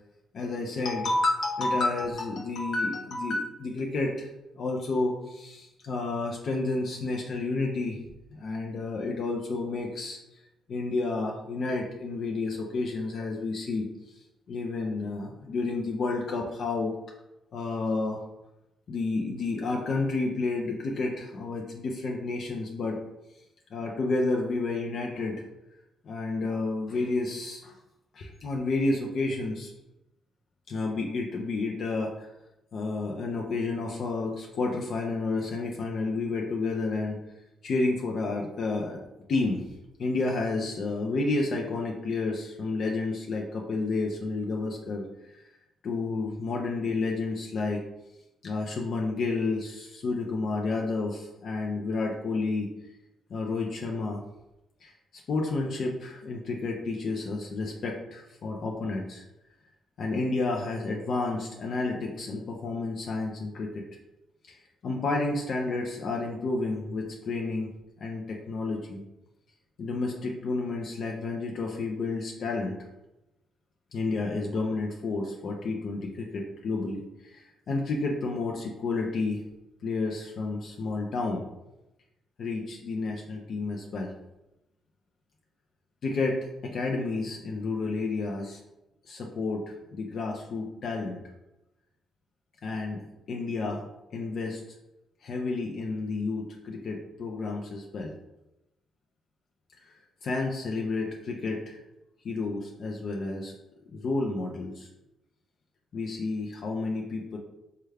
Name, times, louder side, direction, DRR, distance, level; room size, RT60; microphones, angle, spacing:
voice 1, 0.3-4.3 4.6-8.0 8.3-10.2 10.7-13.9 14.5-16.9 17.5-18.2 18.9-23.0 23.7-25.4 26.0-27.7 28.1-29.7 30.7-32.3 32.7-37.2 37.6-39.0 39.3-39.6 40.0-45.1 45.8-47.8 48.4-52.7 53.3-54.2 54.8-54.9 55.3-59.2 60.0-63.8 64.5-64.6 64.8-67.7 68.0-69.0 69.8-72.8 73.9-79.4 79.8-81.4 82.4-84.1 86.0-88.6 89.1-91.2 92.6-93.9 94.1-94.6 95.2-98.1 100.2-101.8 102.2-103.5 103.9-104.9 105.9-107.4, left 3 dB, 60° left, -1 dB, 0.4 m, -30 dB
3.3 x 2.2 x 3.3 m, 0.93 s
cardioid pair, 90°, 0 cm